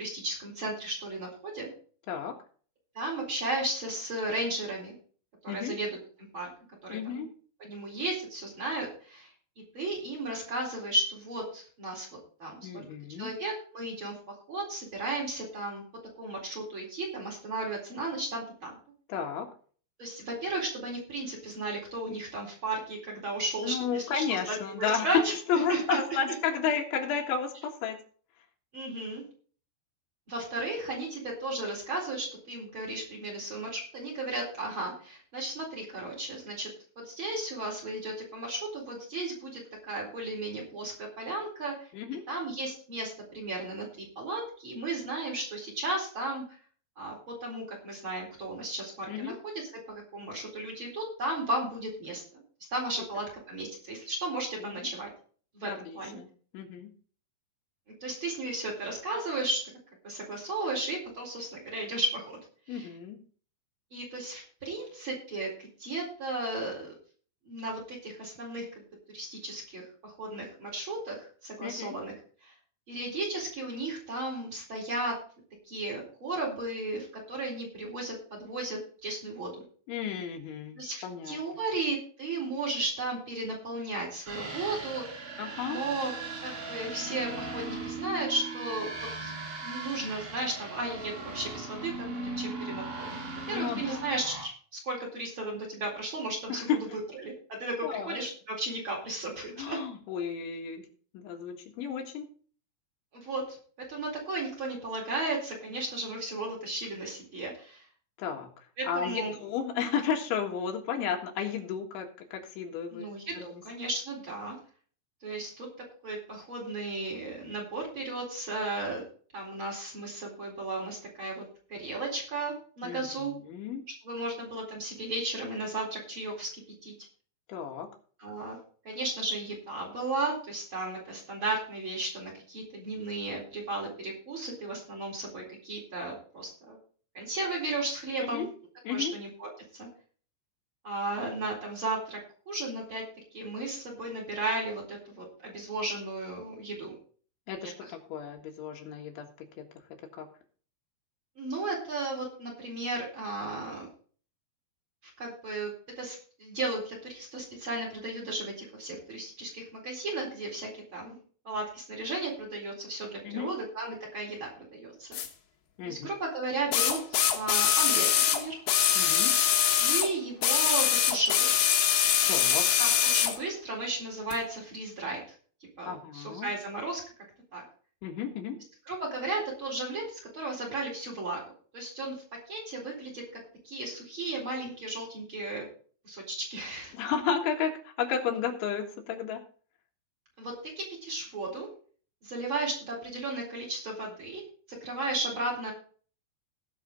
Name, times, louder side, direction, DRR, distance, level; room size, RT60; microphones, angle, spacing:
voice 1, 0.0-1.7 2.9-4.9 5.4-6.0 6.3-6.5 6.8-7.3 7.6-9.3 9.7-12.1 12.4-12.9 13.2-14.1 14.5-15.8 16.2-18.8 20.0-25.3 25.7-26.0 28.7-29.2 30.3-36.7 37.0-41.9 42.3-46.4 47.0-47.2 47.4-49.3 49.9-52.4 52.7-55.1 55.5-56.2 58.0-59.6 60.0-62.4 62.7-62.9 63.9-66.9 67.4-72.1 72.4-72.5 72.9-75.2 75.7-79.6 80.7-85.3 85.6-86.1 86.4-88.9 89.2-89.3 89.6-93.2 93.5-99.8 103.1-103.6 103.9-107.8 108.8-109.3 112.9-114.6 115.2-115.7 116.0-119.0 119.3-123.3 124.0-126.9 128.2-128.6 128.8-136.8 137.1-138.5 138.9-139.9 140.8-142.2 142.5-143.0 143.3-146.9 151.4-153.9 155.2-155.7 156.0-161.2 161.4-165.1 165.9-167.0 167.3-168.6 169.8-171.5 172.6-175.2 175.8-177.0 177.5-177.6 178.9-181.4 181.7-183.2 183.6-185.6 186.0-186.9 190.4-191.7 192.2-194.4 194.7-195.7, right 2 dB, 30° right, 0 dB, 4.4 m, -35 dB
voice 2, 5.5-5.8 6.9-7.3 12.6-13.3 19.1-19.5 23.6-28.0 41.9-42.2 49.1-49.4 54.6-54.7 55.6-56.9 62.7-63.2 71.6-72.0 79.9-81.4 85.4-85.8 93.5-94.0 96.5-96.8 97.8-98.2 99.6-100.9 101.1-102.3 108.2-113.1 113.3-113.6 122.8-123.8 127.5-127.9 138.2-138.5 138.8-139.1 147.5-149.7 150.2-150.3 163.2-163.5 165.8-166.1 169.0-169.4 172.3-172.8 175.9-176.5 178.0-178.6 186.9-189.4, left 7 dB, 85° left, 2 dB, 4.1 m, -33 dB
sound 1, 84.3-94.4, right 3 dB, 75° right, 8.5 m, -38 dB
sound 2, 165.1-165.3 166.7-170.1 170.4-173.4 174.3-174.4, left 9 dB, 70° left, 3.1 m, -24 dB
18.5 x 6.7 x 3.9 m, 0.43 s
omnidirectional pair, 5.2 m